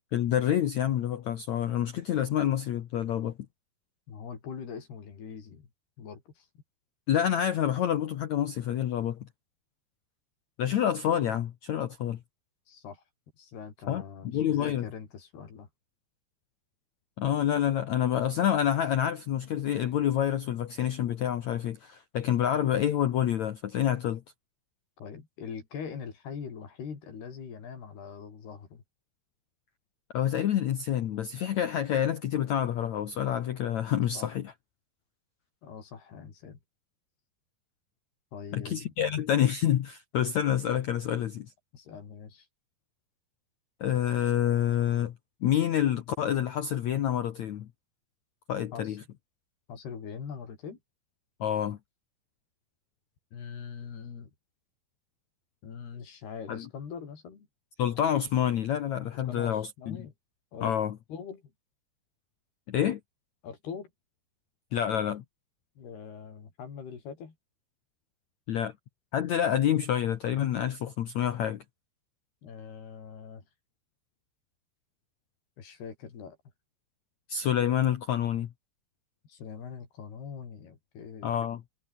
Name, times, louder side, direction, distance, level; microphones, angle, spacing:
voice 1, 0.1-3.3 7.1-9.3 10.6-12.2 13.9-14.9 17.2-24.2 30.1-34.5 38.5-41.5 43.8-45.1 45.4-47.7 48.5-49.0 51.4-51.8 56.5-56.6 57.8-60.0 60.6-61.0 62.7-63.0 64.7-65.2 68.5-68.7 69.1-71.6 77.3-78.5 81.2-81.6, left 10 dB, 85° left, 1.6 m, -28 dB
voice 2, 4.1-5.7 6.0-6.5 12.7-13.0 13.4-15.7 25.0-28.8 34.1-34.3 35.6-36.6 38.3-38.9 41.7-42.5 48.7-49.0 49.7-50.8 53.3-54.3 55.6-57.5 59.2-60.1 60.5-60.7 61.1-61.4 63.4-63.9 65.8-67.4 72.4-73.4 75.6-76.4 79.3-81.4, left 6 dB, 60° left, 6.1 m, -42 dB
omnidirectional pair, 5.2 m